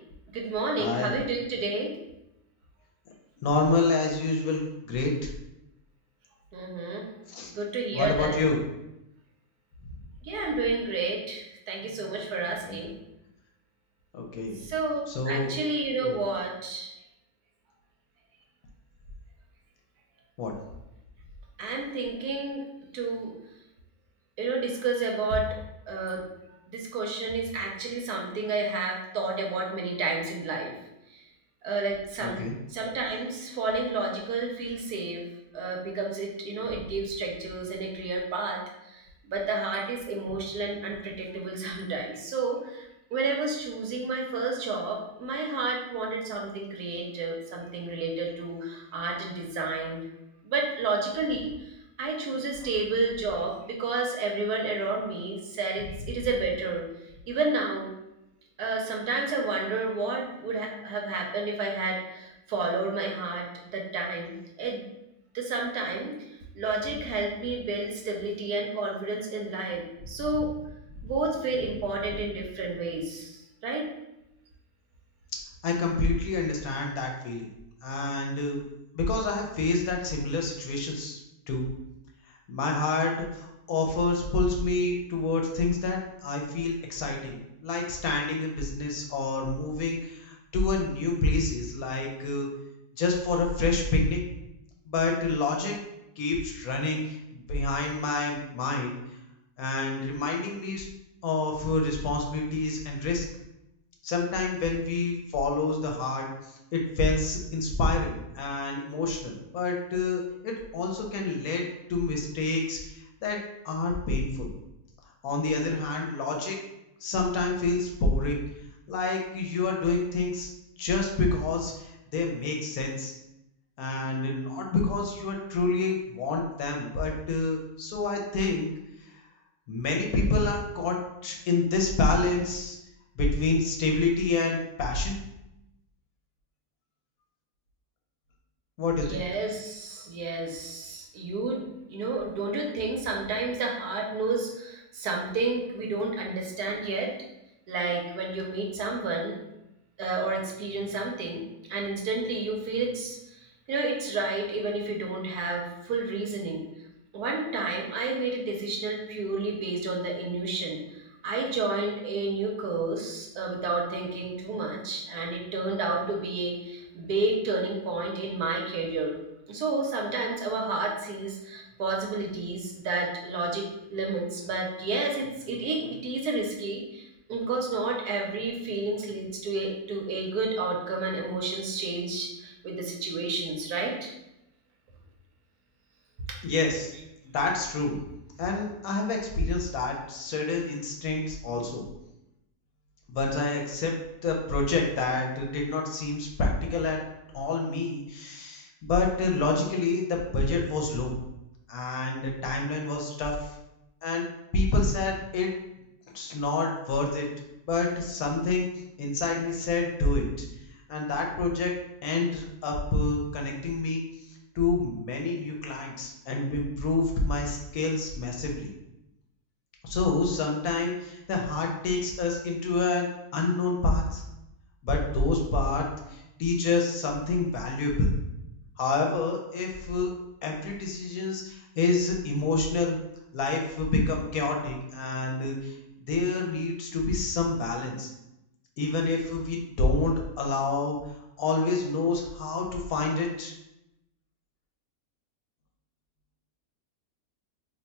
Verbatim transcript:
Good morning. How are you Hi, doing today? normal as usual, great. Mm-hmm. Good to What hear about that. you? Yeah, I'm doing great. Thank you so much for Okay, asking. okay. So, So, actually, you know what? what? I'm thinking to, you know, discuss about uh, this question is actually something I have thought about many times in life. Uh, like some Okay, sometimes following logical feels safe uh, because it you know it gives structures and a clear path, but the heart is emotional and unpredictable sometimes. So when I was choosing my first job, my heart wanted something creative, something related to art and design, but logically I chose a stable job because everyone around me said it's it is a better. Even now, uh, sometimes I wonder what would ha- have happened if I had followed my heart that time. At the same time, logic helped me build stability and confidence in life. So both feel important in different ways, right? I completely understand that feeling. And uh, because I have faced that similar situations too, my heart offers pulls me towards things that I feel exciting, like standing a business or moving to a new places, like uh, just for a fresh picnic. But logic keeps running behind my mind and reminding me of uh, responsibilities and risk. Sometimes when we follows the heart, it feels inspiring and emotional, but uh, it also can lead to mistakes that are painful. On the other hand, logic sometimes feels boring, like you are doing things just because they make sense and not because you are truly want them. But uh, so I think many people are caught in this balance between stability and passion. What do you think? Yes, yes. You you know, don't you think sometimes the heart knows something we don't understand yet? Like when you meet someone uh, or experience something and instantly you feel it's you know it's right even if you don't have full reasoning. One time I made a decision purely based on the intuition. I joined a new course uh, without thinking too much, and it turned out to be a big turning point in my career. So sometimes our heart sees possibilities that logic limits, but yes, it's it, it, it is a risky because not every feelings leads to a to a good outcome, and emotions change with the situations, right? Yes, that's true. And I have experienced that certain instincts also. But I accept the project that did not seem practical at all me. But uh, logically, the budget was low and the timeline was tough. And people said it's not worth it. But something inside me said, do it. And that project ended up uh, connecting me to many new clients and improved my skills massively. So sometimes the heart takes us into an unknown path, but those paths teach us something valuable. However, if uh, every decision is emotional, life will become chaotic, and uh, there needs to be some balance. Even if we don't allow, always knows how to find it.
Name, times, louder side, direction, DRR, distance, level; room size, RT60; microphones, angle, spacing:
voice 1, 0.3-1.9 6.5-7.1 7.5-8.4 10.2-12.9 14.5-17.0 21.6-22.6 22.9-23.3 24.4-25.6 25.9-26.3 26.7-30.7 31.1-31.2 31.6-32.4 32.7-35.3 35.5-50.0 50.4-51.7 52.0-56.8 57.3-57.9 58.6-64.8 65.3-66.3 66.5-70.5 71.0-73.8 139.0-147.1 147.7-149.4 150.0-151.4 151.7-153.4 153.7-156.6 157.1-169.2 169.5-184.1, right 3 dB, 85° right, 0 dB, 1.2 m, -31 dB
voice 2, 0.8-1.1 3.4-5.3 7.3-7.5 7.9-8.6 12.7-12.8 14.1-14.6 15.1-15.5 16.0-16.1 20.4-20.5 32.2-32.5 75.6-77.5 77.8-78.6 78.9-81.2 81.5-81.7 82.5-92.5 93.0-94.2 94.9-95.7 96.2-98.9 99.6-100.9 101.2-103.2 104.0-106.3 106.7-113.4 113.6-114.5 115.2-116.6 117.0-118.4 118.9-120.5 120.8-123.2 123.8-128.7 129.7-131.0 131.2-132.8 133.2-135.2 138.8-139.2 186.4-186.9 187.3-188.0 188.4-191.8 193.1-193.9 194.2-197.0 197.3-201.1 201.7-203.6 204.0-205.5 206.1-207.3 207.7-208.7 209.0-210.5 210.9-211.7 212.0-214.0 214.6-218.7 219.8-223.1 223.3-224.2 224.8-228.1 228.8-230.1 230.4-233.0 233.3-235.8 236.1-238.1 238.8-241.0 241.4-243.5, left 3 dB, 75° left, 1 dB, 1.0 m, -28 dB
2.8 x 2.2 x 4.0 m, 0.87 s
omnidirectional pair, 1.6 m